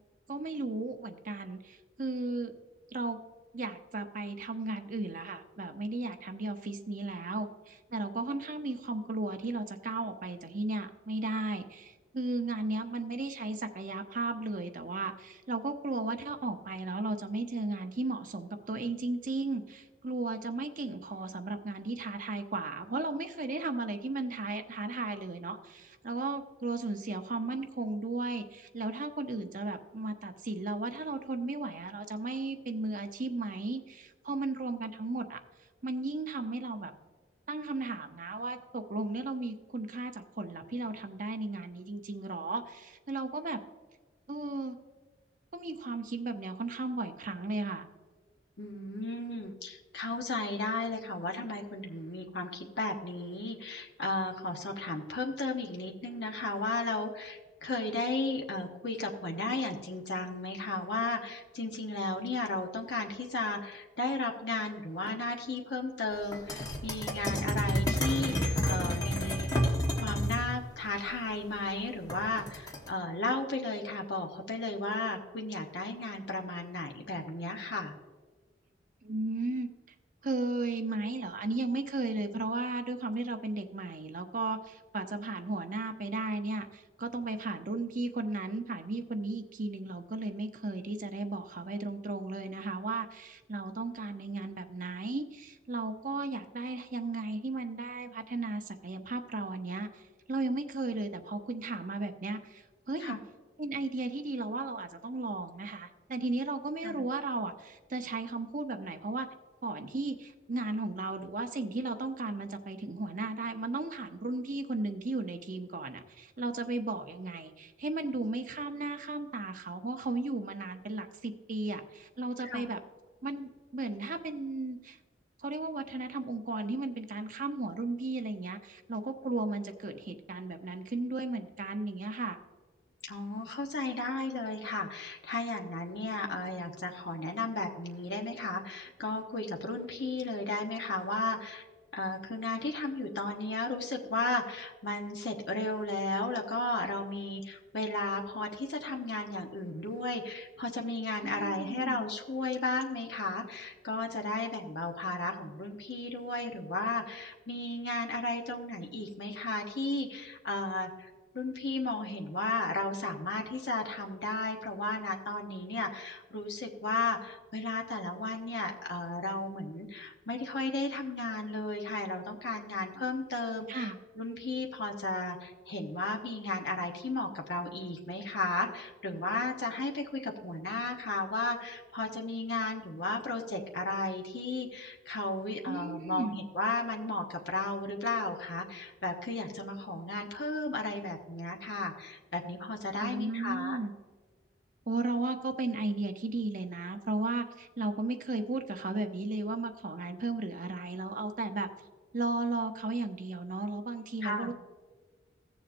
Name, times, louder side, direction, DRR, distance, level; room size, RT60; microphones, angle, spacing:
voice 1, 0.3-2.5 2.9-3.2 3.5-35.4 35.8-36.9 37.5-43.6 44.3-44.8 45.5-47.9 69.8-69.9 79.0-79.7 80.2-100.0 100.3-103.2 103.6-109.3 109.6-122.8 123.2-125.0 125.4-132.4 151.2-152.0 173.7-174.0 185.7-186.4 193.0-193.9 194.9-201.7 202.1-204.5, right 2 dB, 50° right, 6 dB, 0.8 m, -35 dB
voice 2, 48.6-69.5 69.9-77.9 103.0-103.2 106.8-107.0 122.4-122.6 133.0-141.6 141.9-193.8 204.2-204.5, left 2 dB, 70° left, 2 dB, 1.0 m, -34 dB
sound 1, 66.3-70.5 72.1-72.9, equal, 20° left, 1.3 m, -30 dB
16.0 x 7.1 x 2.6 m, 1.4 s
head